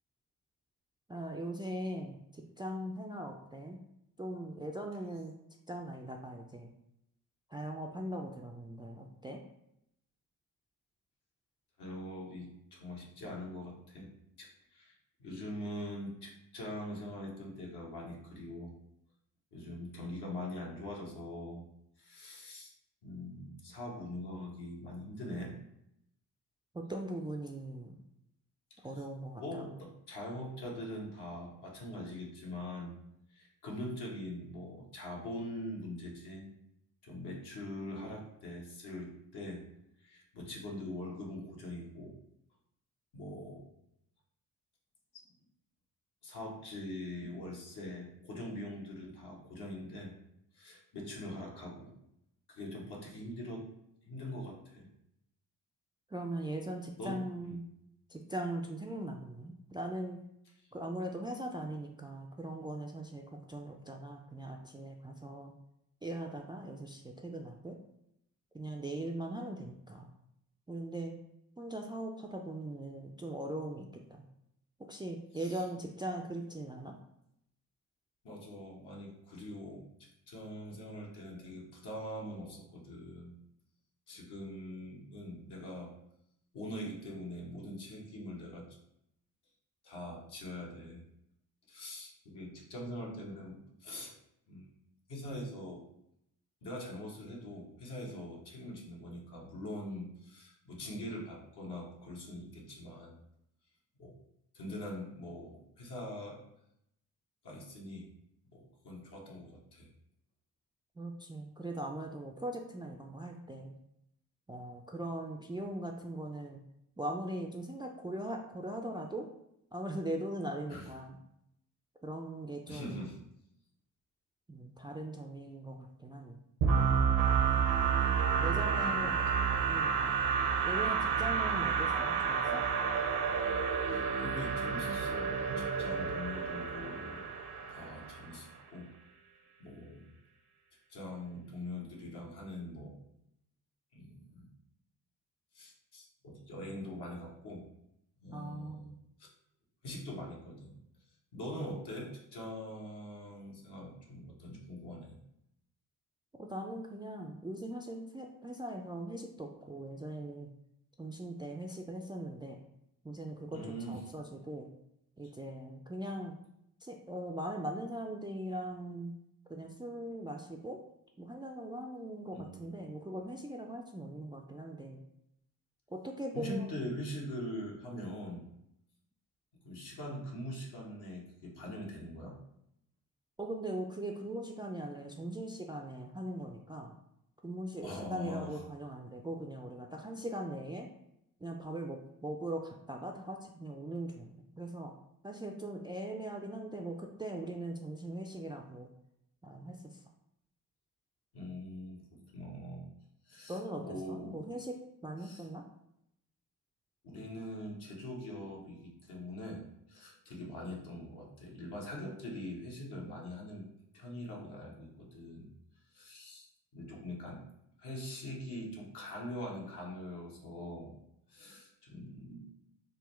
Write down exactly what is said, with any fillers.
아, 요새 직장 생활 어때? 좀 예전에는 직장 다니다가 이제 자영업 한다고 들었는데 어때? 자영업이 정말 쉽지 않은 것 같아. 요즘은 직장 생활했던 때가 많이 그리워. 요즘 경기가 많이 안 좋아져서 음, 사업 운영하기 많이 힘드네. 어떤 부분이 어려운 것 뭐 같아? 자영업자들은 다 마찬가지겠지만 금전적인 뭐 자본 문제지. 좀 매출 하락됐을 때 뭐 직원들 월급은 고정이고 뭐 사업지 월세 고정 비용들은 다 고정인데 매출은 하락하고 그게 좀 버티기 힘들어 힘든 것 같아. 그러면 예전 넌 음, 직장, 직장은 좀 생각나겠네. 나는 그 아무래도 회사 다니니까 그런 거는 사실 걱정이 없잖아. 그냥 아침에 가서 일하다가 여섯 시에 퇴근하고 그냥 내일만 하면 되니까. 근데 혼자 사업하다 보면은 좀 어려움이 있겠다. 혹시 예전 직장 그립진 않아? 맞아. 많이 그리워. 직장 생활할 때는 되게 부담은 없었거든. 지금은 내가 오너이기 때문에 모든 책임을 내가 다 지어야 돼. 이게 직장 생활 때는 음, 회사에서 내가 잘못을 해도 회사에서 책임을 지는 거니까 물론 뭐 징계를 받거나 그럴 수는 있겠지만 뭐 든든한 뭐 회사가 있으니 뭐 그건 좋았던 것 같아. 그렇지. 그래도 아무래도 뭐 프로젝트나 이런 거 할 때, 어, 그런 비용 같은 거는 뭐 아무리 좀 생각 고려, 고려하더라도 아무래도 내 돈은 아니니까 그런 게 좀 음, 다른 점인 것 같긴 하네. 예전에, 음, 예전에 직장은 어땠어? 좋았어? 굉장히 재밌었어. 직장 동료들도 다 재밌었고 뭐 직장 동료들이랑 하는 뭐 음, 어디 여행도 많이 갔고 어, 아, 회식도 많이 했거든. 너는 어때? 직장 생활 좀 어떤지 궁금하네. 어, 나는 그냥 요새 사실 회- 회사에서 회식도 없고 예전에는 점심 때 회식을 했었는데 요새는 그것조차 음, 없어지고 이제 그냥 치, 어, 마음에 맞는 사람들이랑 그냥 술 마시고 뭐 한 잔 정도 하는 것 음. 같은데 뭐 그걸 회식이라고 할 수는 없는 것 같긴 한데 어떻게 점심 때 보면 회식을 하면 그 시간, 근무 시간에 그게 반영이 되는 거야? 어 근데 뭐 그게 근무 시간이 아니라 점심 시간에 하는 거니까 근무 시, 시간이라고 아, 반영 안 되고 그냥 우리가 딱 한 시간 내에 그냥 밥을 먹, 먹으러 갔다가 다 같이 그냥 오는 중. 그래서 사실 좀 애매하긴 한데 뭐 그때 우리는 점심 회식이라고 어, 했었어. 음, 그렇구나. 너는 어땠어? 뭐, 뭐 회식 많이 했었나? 우리는 제조기업이기 때문에 되게 많이 했던 것 같아. 일반 사기업들이 회식을 많이 하는 편이라고 난 알고 있거든. 근데 조금 약간 회식이 좀 강요 아닌 강요여서 좀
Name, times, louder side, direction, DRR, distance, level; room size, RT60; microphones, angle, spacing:
voice 1, 1.1-3.8 4.2-5.4 5.7-6.7 7.5-9.4 26.7-28.0 28.8-29.4 56.1-57.6 58.1-60.2 60.7-65.5 66.0-67.8 68.5-70.1 70.7-71.1 71.6-74.3 74.9-76.9 111.0-113.7 114.5-116.6 117.0-119.3 119.7-121.2 122.0-123.0 124.5-126.4 128.4-129.2 129.7-130.0 130.6-132.7 148.3-149.0 156.4-160.5 161.0-162.6 163.0-163.6 163.9-164.7 165.2-166.4 166.8-169.1 169.5-170.8 171.2-175.0 175.9-176.7 183.4-186.9 187.4-190.9 191.4-194.9 195.2-198.9 199.4-200.0 203.5-205.6, right 1 dB, 10° right, 1 dB, 0.3 m, -40 dB
voice 2, 11.8-14.1 14.4-14.9 15.2-18.8 19.5-21.7 22.0-22.7 23.0-25.5 28.9-29.0 29.4-32.9 33.3-36.5 37.0-39.7 40.0-42.1 43.1-43.6 45.1-45.2 46.2-50.1 50.5-51.9 52.5-53.7 54.0-54.9 57.0-57.6 75.3-75.6 78.2-83.3 84.1-85.9 86.5-88.7 89.8-91.0 91.7-94.2 94.5-94.7 95.1-95.8 96.6-103.2 104.0-104.2 104.5-106.4 107.4-108.1 108.5-109.9 120.7-120.9 122.7-123.2 128.8-129.2 133.9-137.2 137.7-138.9 139.6-140.1 140.9-143.0 143.9-144.5 145.5-147.6 148.2-149.0 149.8-150.8 151.3-155.2 163.5-164.0 172.3-172.8 176.3-178.5 179.6-182.4 187.8-188.6 201.3-202.0 202.3-202.9 203.2-204.4 205.2-205.4 207.0-213.7 213.9-215.5 215.9-217.5 217.8-221.0 221.3-222.5, left 1 dB, 65° left, -2 dB, 1.2 m, -43 dB
sound 1, 126.6-138.4, right 6 dB, 65° right, 0.6 m, -30 dB
3.7 x 2.1 x 3.1 m, 0.78 s
hypercardioid pair, 40°, 42 cm